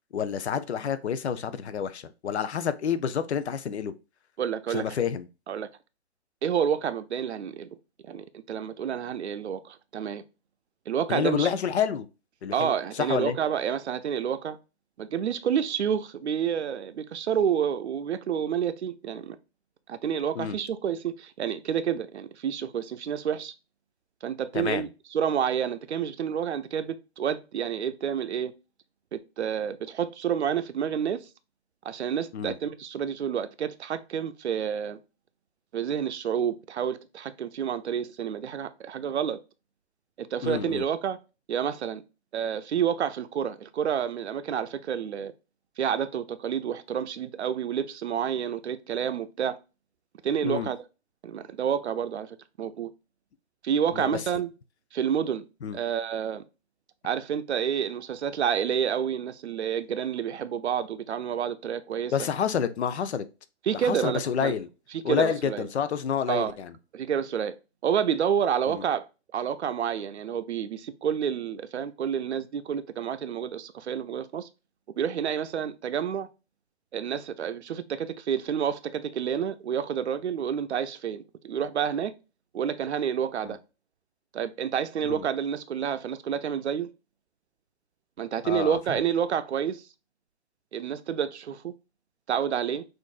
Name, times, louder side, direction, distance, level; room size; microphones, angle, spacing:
voice 1, 0.1-3.9 4.7-5.3 11.1-12.1 12.4-13.4 20.4-20.6 24.5-24.9 32.3-32.5 40.4-40.9 50.4-50.7 53.9-54.2 55.6-55.8 62.1-63.2 63.7-64.7 65.0-66.7 68.7-68.8 83.4-83.5 85.0-85.2 88.4-89.0, left 7 dB, 80° left, 0.7 m, -29 dB
voice 2, 4.4-5.0 5.5-5.7 6.4-7.7 8.1-10.2 10.9-11.5 12.5-14.6 15.0-19.4 19.9-23.5 24.2-28.5 29.1-31.3 31.8-35.0 35.7-39.4 40.2-41.2 41.5-42.0 42.3-45.3 45.8-49.6 50.2-50.8 51.2-52.3 52.6-52.9 53.6-54.5 54.9-55.5 55.7-56.4 57.0-62.3 63.7-64.5 64.9-65.7 66.3-66.6 66.9-67.5 67.8-69.1 69.3-74.5 75.0-76.3 76.9-82.1 82.5-83.6 84.3-86.9 88.2-89.8 90.7-91.7 92.3-92.8, right 8 dB, 85° right, 0.6 m, -29 dB
6.3 x 2.6 x 2.4 m
hypercardioid pair, 170°, 33 cm